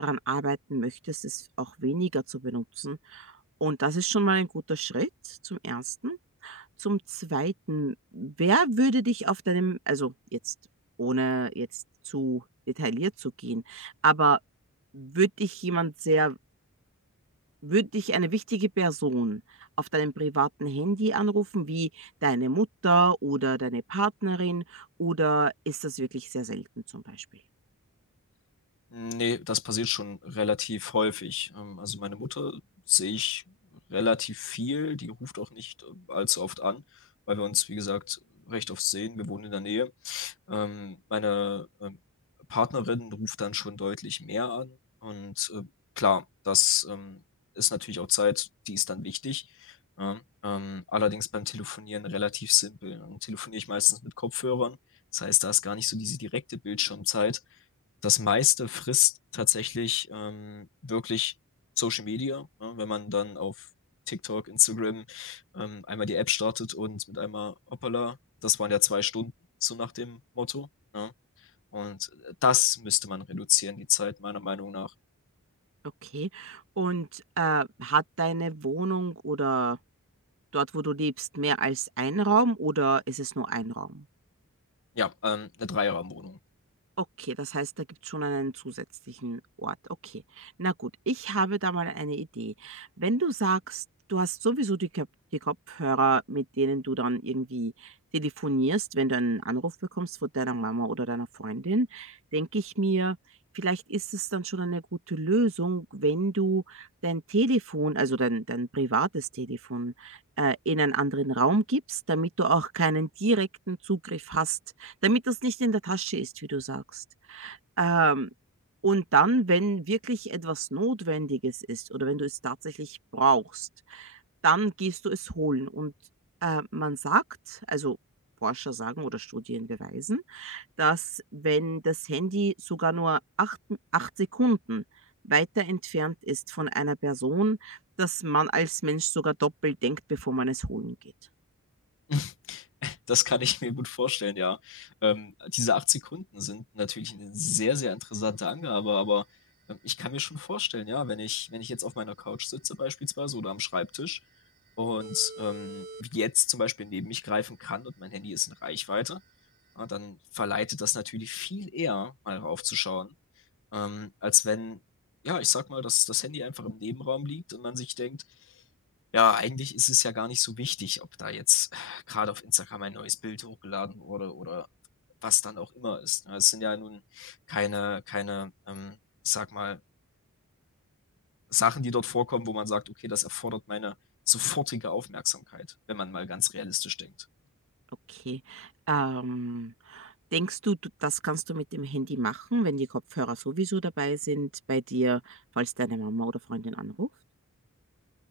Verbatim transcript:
dran arbeiten möchtest, es auch weniger zu benutzen. Und das ist schon mal ein guter Schritt zum Ersten. Zum Zweiten, wer würde dich auf deinem, also jetzt ohne jetzt zu detailliert zu gehen, aber würde dich jemand sehr, würde dich eine wichtige Person auf deinem privaten Handy anrufen, wie deine Mutter oder deine Partnerin, oder ist das wirklich sehr selten zum Beispiel? Ne, das passiert schon relativ häufig. Ähm, also, meine Mutter sehe ich relativ viel, die ruft auch nicht, äh, allzu oft an, weil wir uns, wie gesagt, recht oft sehen. Wir wohnen in der Nähe. Ähm, meine, ähm, Partnerin ruft dann schon deutlich mehr an und, äh, klar, das, ähm, ist natürlich auch Zeit, die ist dann wichtig, ja. Ähm, allerdings beim Telefonieren relativ simpel. Dann telefoniere ich meistens mit Kopfhörern. Das heißt, da ist gar nicht so diese direkte Bildschirmzeit. Das meiste frisst tatsächlich, ähm, wirklich Social Media, ne? Wenn man dann auf TikTok, Instagram, ähm, einmal die App startet und mit einmal hoppala, das waren ja zwei Stunden, so nach dem Motto, ne? Und äh, das müsste man reduzieren, die Zeit meiner Meinung nach. Okay. Und, äh, hat deine Wohnung oder dort, wo du lebst, mehr als ein Raum oder ist es nur ein Raum? Ja, ähm, 'ne Dreierraumwohnung. Okay, das heißt, da gibt's schon einen zusätzlichen Ort. Okay. Na gut, ich habe da mal eine Idee. Wenn du sagst, du hast sowieso die Köp die Kopfhörer, mit denen du dann irgendwie telefonierst, wenn du einen Anruf bekommst von deiner Mama oder deiner Freundin, denke ich mir, vielleicht ist es dann schon eine gute Lösung, wenn du dein Telefon, also dein dein privates Telefon, äh, in einen anderen Raum gibst, damit du auch keinen direkten Zugriff hast, damit das nicht in der Tasche ist, wie du sagst. Ähm, und dann, wenn wirklich etwas Notwendiges ist oder wenn du es tatsächlich brauchst, dann gehst du es holen. Und, äh, man sagt, also Forscher sagen oder Studien beweisen, dass wenn das Handy sogar nur acht acht Sekunden weiter entfernt ist von einer Person, dass man als Mensch sogar doppelt denkt, bevor man es holen geht. Das kann ich mir gut vorstellen, ja. Ähm, diese acht Sekunden sind natürlich eine sehr, sehr interessante Angabe, aber, ähm, ich kann mir schon vorstellen, ja, wenn ich wenn ich jetzt auf meiner Couch sitze beispielsweise oder am Schreibtisch und, ähm, jetzt zum Beispiel neben mich greifen kann und mein Handy ist in Reichweite, ja, dann verleitet das natürlich viel eher, mal raufzuschauen, ähm, als wenn, ja, ich sag mal, dass das Handy einfach im Nebenraum liegt und man sich denkt: „Ja, eigentlich ist es ja gar nicht so wichtig, ob da jetzt gerade auf Instagram ein neues Bild hochgeladen wurde oder was dann auch immer ist“, ne? Es sind ja nun keine keine, ähm, ich sag mal, Sachen, die dort vorkommen, wo man sagt: „Okay, das erfordert meine sofortige Aufmerksamkeit“, wenn man mal ganz realistisch denkt. Okay. Ähm, denkst du, du das kannst du mit dem Handy machen, wenn die Kopfhörer sowieso dabei sind bei dir, falls deine Mama oder Freundin anruft?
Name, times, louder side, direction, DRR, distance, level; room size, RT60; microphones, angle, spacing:
voice 1, 0.0-3.3 3.6-6.2 6.4-10.5 11.0-11.7 12.1-12.4 12.8-14.4 14.9-16.3 17.6-19.4 19.8-26.6 26.9-27.2 76.0-79.8 80.5-84.1 87.0-89.8 90.0-93.8 94.1-95.1 95.4-103.2 103.5-117.0 117.3-118.3 118.8-125.9 126.4-128.0 128.4-131.0 131.3-133.6 133.9-134.8 135.3-141.0 188.1-197.1, right 3 dB, 60° right, 2.0 m, -28 dB
voice 2, 28.9-32.6 32.9-33.4 33.9-36.8 37.3-38.2 38.5-42.0 42.5-44.8 45.0-45.7 46.0-47.2 47.6-54.8 55.1-57.4 58.0-61.3 61.8-63.7 64.1-69.3 69.6-70.7 70.9-71.1 71.7-74.9 85.0-86.4 142.1-149.2 149.7-154.2 154.8-159.2 159.8-163.1 163.7-164.8 165.2-168.2 169.1-174.7 175.2-179.0 179.2-179.8 181.5-183.9 184.3-187.1, left 7 dB, 60° left, 1.1 m, -29 dB
sound 1, 147.7-159.9, right 3 dB, 40° right, 5.0 m, -50 dB
open air
head